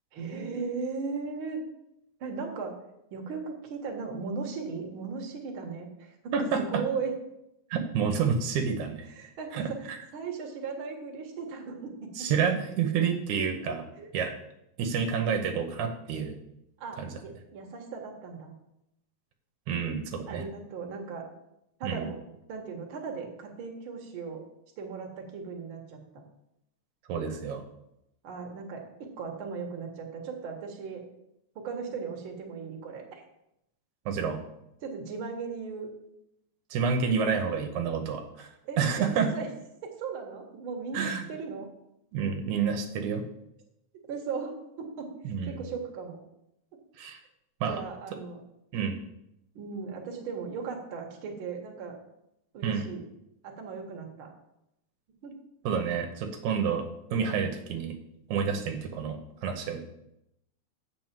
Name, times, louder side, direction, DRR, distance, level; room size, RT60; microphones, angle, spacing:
voice 1, 0.1-1.6 2.2-2.8 3.1-7.1 9.1-12.3 14.0-14.2 16.8-18.5 20.3-21.3 21.8-22.2 22.5-24.4 24.8-26.2 28.2-31.0 31.6-33.0 34.8-35.9 38.6-39.5 39.8-41.7 44.1-45.1 45.4-46.2 47.7-48.4 49.5-52.0 52.5-53.1 53.4-54.3 55.2-55.4, right 5 dB, 50° right, 1 dB, 1.9 m, -37 dB
voice 2, 6.3-6.8 7.7-9.1 9.5-10.0 12.2-13.8 14.1-14.3 14.8-16.3 17.0-17.1 19.7-20.4 21.8-22.1 27.1-27.6 34.1-34.4 36.7-38.5 38.8-39.3 40.9-41.3 42.1-43.2 45.2-45.6 47.0-47.2 47.6-47.8 48.7-49.0 52.6-52.8 55.7-56.8 57.1-58.0 58.3-59.8, right 6 dB, 80° right, 5 dB, 2.4 m, -29 dB
7.7 x 5.6 x 7.3 m, 0.83 s
omnidirectional pair, 3.4 m